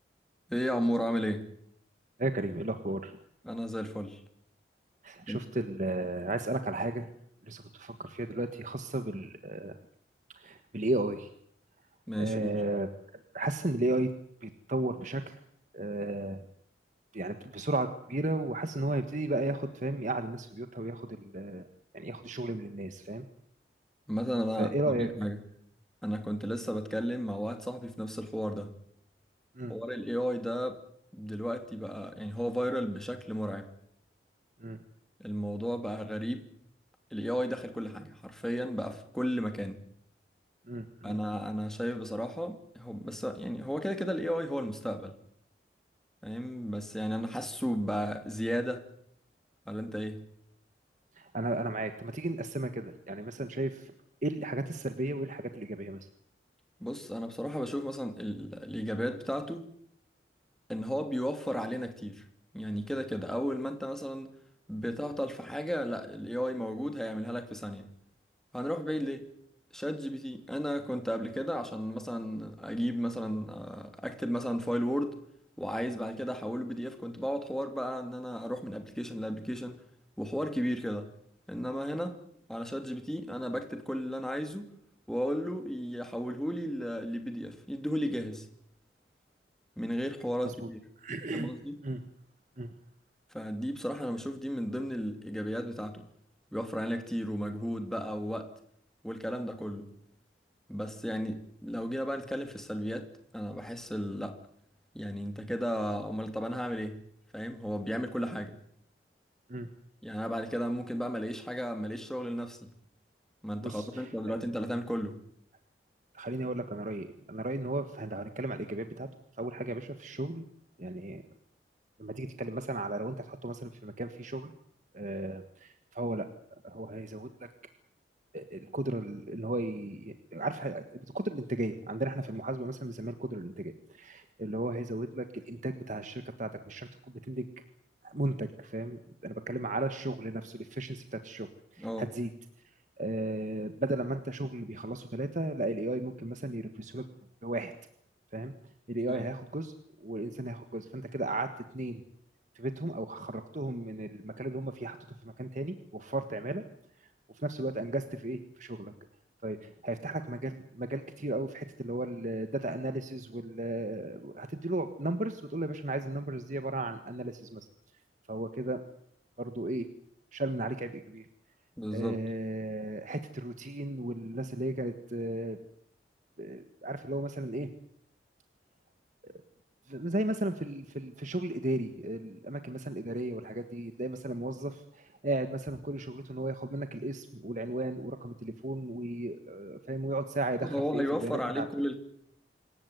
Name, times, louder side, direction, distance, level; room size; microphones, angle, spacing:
voice 1, 0.5-1.5 3.4-4.2 5.3-5.4 12.1-12.6 24.1-25.4 26.0-28.7 29.7-30.8 31.1-33.7 35.2-36.5 37.1-39.8 41.0-45.1 46.2-48.8 49.7-50.2 56.8-59.6 60.7-62.2 62.5-64.3 64.7-67.9 68.5-69.2 69.7-75.2 75.6-79.8 80.2-81.1 81.5-82.2 82.5-84.7 85.1-88.5 89.8-90.8 91.3-91.7 93.3-96.0 96.5-98.5 99.0-99.9 100.7-104.4 104.9-107.0 107.3-108.5 110.0-112.7 113.4-115.2 141.8-142.1 149.1-149.2 171.8-172.2 190.6-191.9, equal, 5° left, 3.0 m, -34 dB
voice 2, 2.2-3.2 5.0-7.1 7.4-9.8 10.3-11.3 12.2-12.9 13.3-14.1 14.4-15.4 15.7-16.4 17.1-21.7 21.9-23.3 24.6-25.1 29.5-29.7 34.6-34.8 40.7-41.2 51.1-53.9 54.2-56.1 90.4-90.7 91.0-91.5 91.8-92.0 92.6-92.7 109.5-109.7 113.6-114.1 116.1-119.1 119.4-120.5 120.8-121.2 122.0-124.5 124.9-126.3 126.6-127.5 128.3-137.5 138.0-142.3 143.0-147.0 147.4-147.7 148.3-148.5 148.9-149.7 150.0-151.5 151.7-152.0 152.5-156.6 157.0-157.1 157.3-158.9 159.4-167.7 168.3-168.8 169.4-169.9 170.3-171.2 171.9-175.6 176.4-177.7 179.2-179.3 179.9-191.7, right 1 dB, 45° right, 1.6 m, -35 dB
27.0 x 14.5 x 9.5 m
head